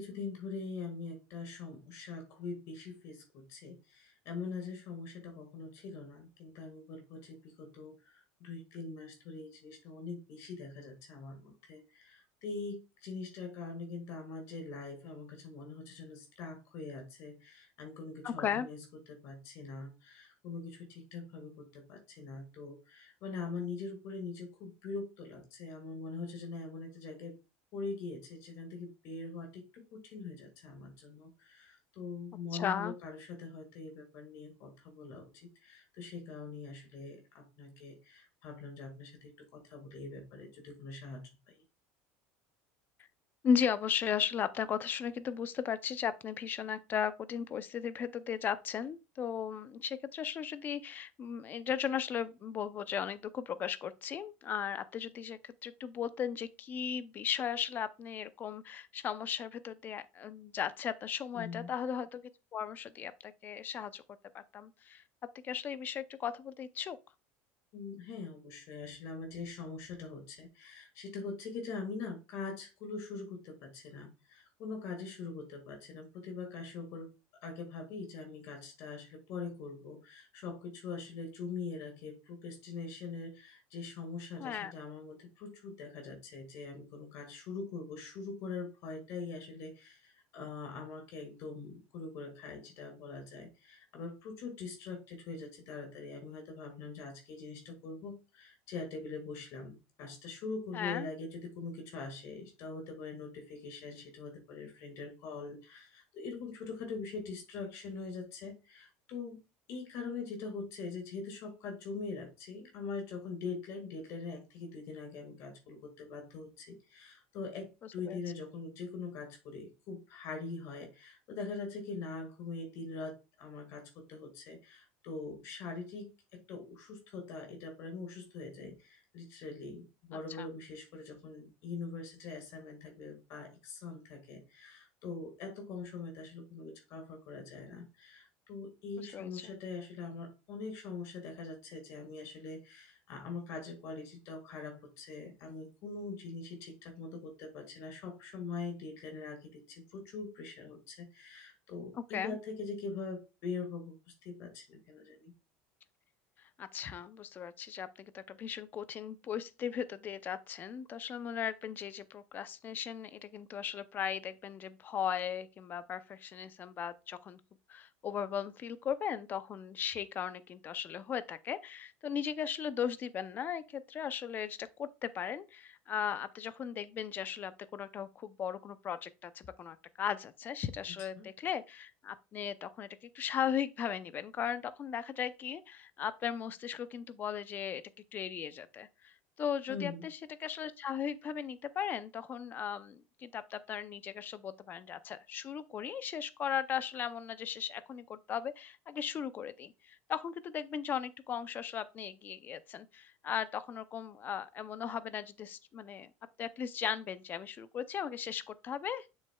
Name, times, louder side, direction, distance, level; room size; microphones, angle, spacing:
voice 1, 0.0-27.4 27.7-41.6 61.3-61.7 67.7-77.1 77.4-109.4 109.7-154.0 154.2-155.3 181.2-181.3 189.7-190.1, left 4 dB, 55° left, 1.8 m, -43 dB
voice 2, 18.2-18.7 32.5-32.9 43.4-62.2 62.5-64.0 64.3-65.0 65.4-67.0 84.4-84.7 100.7-101.1 118.1-118.2 130.4-130.5 139.0-139.5 151.9-152.4 156.6-167.4 167.7-187.8 188.1-206.1 206.4-209.1, left 8 dB, 35° left, 0.6 m, -37 dB
7.5 x 6.5 x 2.3 m
cardioid pair, 135°, 6 cm